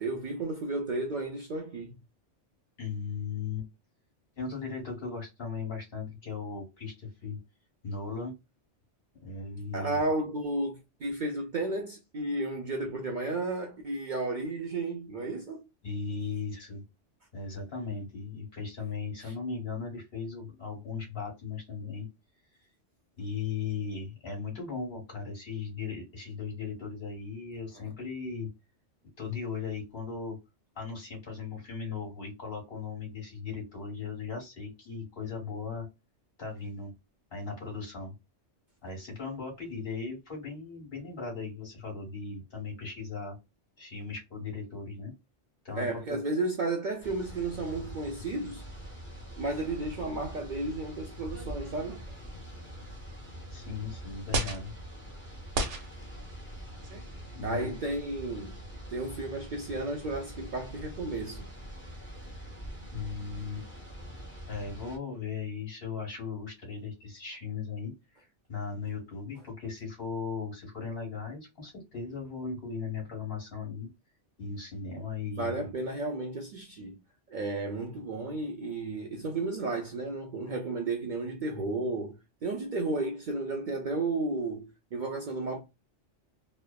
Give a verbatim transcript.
Eu vi quando eu fui ver o trailer do Ainda Estou Aqui. Hum, tem outro diretor que eu gosto também bastante, que é o Christopher Nolan. Ele... Ah, o do que fez o Tenet e Um Dia Depois de Amanhã e A Origem, não é isso? Isso, exatamente. E fez também, se eu não me engano, ele fez o- alguns Batmans também. E é muito bom, cara. Esses, dire- esses dois diretores aí, eu sempre tô de olho aí quando anunciam, por exemplo, um filme novo e colocam o nome desses diretores, eu já sei que coisa boa tá vindo aí na produção. Aí é sempre uma boa pedida. E foi bem, bem lembrado aí que você falou de também pesquisar filmes por diretores, né? Então é É, uma porque às coisa. vezes eles fazem até filmes que não são muito conhecidos, mas eles deixam a marca deles em muitas produções, sabe? Sim, sim, verdade. Aí Mas, tem, tem um filme, acho que esse ano é o Jurassic Park Recomeço. hum, é, vou ver aí se eu acho os trailers desses filmes aí na, no YouTube, porque se for, se forem legais, com certeza eu vou incluir na minha programação aí e no cinema Vale a e pena realmente assistir. É muito bom e, e- e são filmes light, né? Eu não, não recomendei aqui nenhum de terror. Tem um de terror aí que, se não me engano, tem até o Invocação do Mal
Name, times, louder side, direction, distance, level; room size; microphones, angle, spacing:
voice 1, 0.0-1.9 9.7-15.6 19.2-19.3 45.8-48.6 49.4-52.0 57.4-58.6 58.9-61.5 75.4-77.0 77.3-85.6, right 2 dB, 55° right, 0.6 m, -33 dB
voice 2, 2.8-3.7 4.4-7.4 7.8-8.3 9.2-10.0 15.8-16.8 17.3-22.1 23.2-28.5 29.2-30.4 30.7-35.9 36.4-36.9 37.3-38.1 38.8-43.4 43.8-45.1 45.6-46.2 53.5-54.7 57.3-57.8 62.9-63.7 64.5-73.9 74.4-75.7, left 5 dB, 55° left, 1.5 m, -37 dB
sound 1, 47.0-65.0, equal, 10° left, 0.7 m, -44 dB
sound 2, 51.3-52.3 53.1-53.2 54.3-54.7 55.5-56.0 56.8-57.1, right 2 dB, 85° right, 1.1 m, -34 dB
3.0 x 2.0 x 2.2 m
omnidirectional pair, 1.2 m